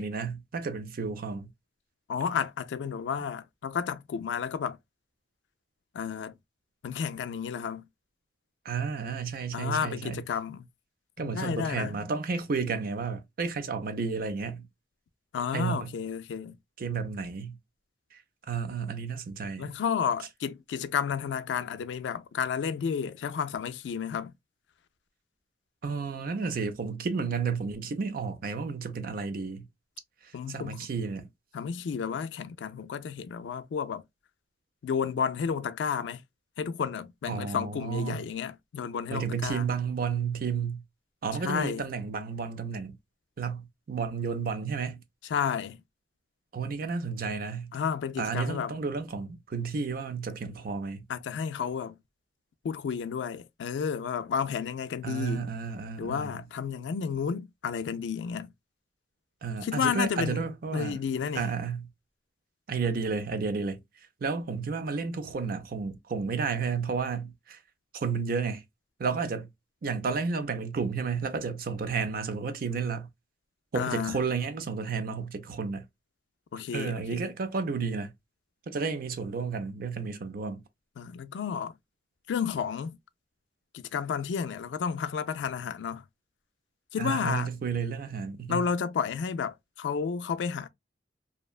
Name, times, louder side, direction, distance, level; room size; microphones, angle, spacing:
voice 1, 0.0-1.5 8.6-10.2 11.2-14.7 15.5-15.9 16.8-17.6 18.1-18.2 18.5-19.8 25.8-29.7 30.2-31.3 37.2-38.2 39.1-40.8 41.2-43.0 43.4-45.0 46.5-47.8 48.2-51.0 55.0-56.3 59.4-61.0 61.3-61.9 62.7-63.8 64.2-67.6 67.9-68.6 69.0-69.5 69.8-73.1 73.7-75.8 76.7-78.1 78.7-80.6 87.0-88.7, right 5 dB, 55° right, 0.5 m, -32 dB
voice 2, 2.1-4.8 5.9-6.4 6.8-7.8 9.5-10.7 11.2-11.9 15.3-16.6 19.6-24.3 30.3-30.8 31.5-34.0 34.8-36.2 36.6-39.6 41.4-41.9 45.3-45.8 47.7-48.8 51.1-52.0 52.6-55.5 56.0-58.5 59.6-60.4 60.7-61.5 73.7-74.2 76.5-77.2 81.0-81.7 82.3-83.0 83.7-86.0 86.9-87.5 88.5-90.7, left 7 dB, 90° left, 0.3 m, -31 dB
2.7 x 2.2 x 2.3 m
head